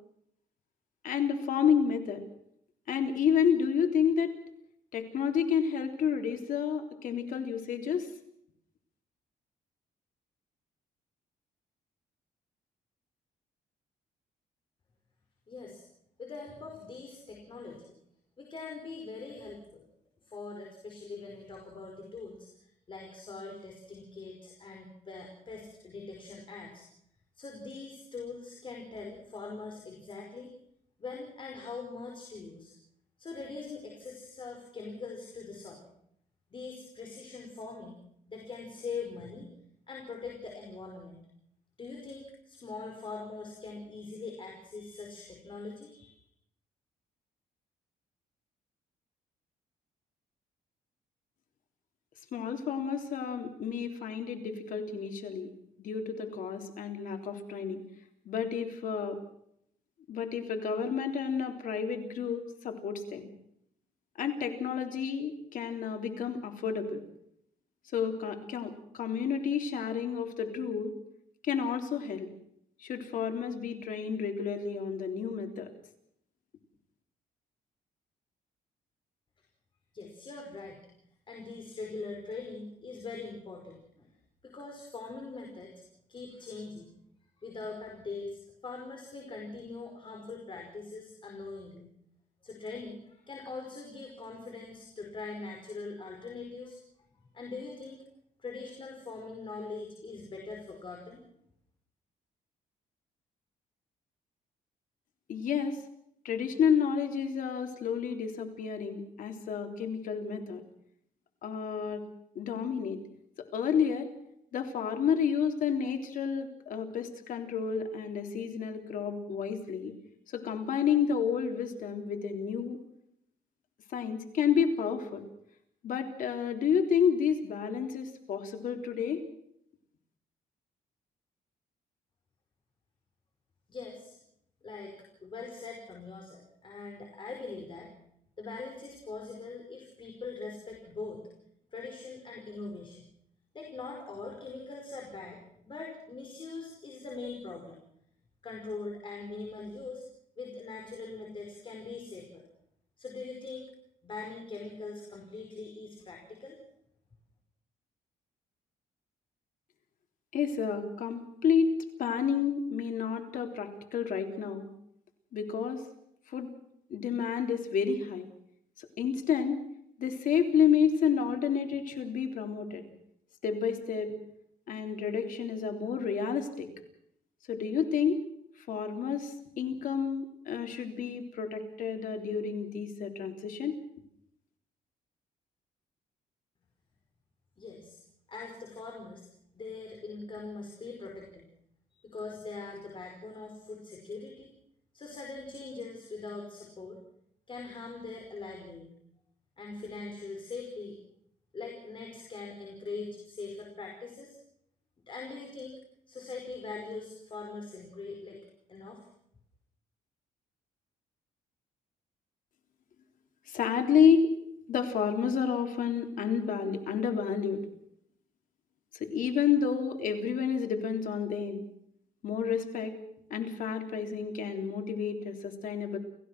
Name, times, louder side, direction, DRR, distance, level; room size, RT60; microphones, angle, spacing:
voice 1, 1.0-2.2 2.9-4.3 4.9-8.1 52.3-55.5 55.8-57.8 58.3-59.2 60.1-63.3 64.2-67.0 67.9-70.9 71.4-72.3 72.8-75.7 105.3-105.8 106.2-110.6 111.4-112.0 112.4-113.0 113.5-114.1 114.5-119.9 120.3-122.8 123.9-125.2 125.8-129.2 160.3-164.7 165.3-165.8 166.3-166.5 166.9-168.3 168.8-169.6 170.0-172.9 173.4-174.1 174.7-176.7 177.5-178.2 178.7-183.8 213.5-214.3 214.7-217.6 218.9-221.7 222.2-222.9 223.3-226.0, left 7 dB, 70° left, 5 dB, 3.6 m, -30 dB
voice 2, 15.5-15.8 16.2-17.9 18.4-19.8 20.2-22.5 22.9-26.8 27.3-30.5 31.0-32.7 33.2-35.9 36.5-38.0 38.3-39.5 39.9-41.3 41.8-46.2 79.9-80.8 81.3-84.1 84.4-85.8 86.1-86.9 87.4-91.9 92.4-96.8 97.3-98.0 98.4-101.2 133.7-134.2 134.6-137.9 138.4-141.2 141.7-143.1 143.5-147.8 148.4-150.0 150.4-152.5 153.0-153.7 154.0-156.6 187.6-188.0 188.3-189.3 189.5-191.5 192.0-194.5 194.9-197.0 197.5-198.9 199.6-201.0 201.5-204.4 205.1-205.8 206.1-209.1, left 4 dB, 35° left, 2 dB, 5.0 m, -42 dB
29.5 x 16.0 x 6.2 m, 0.72 s
cardioid pair, 125°, 15 cm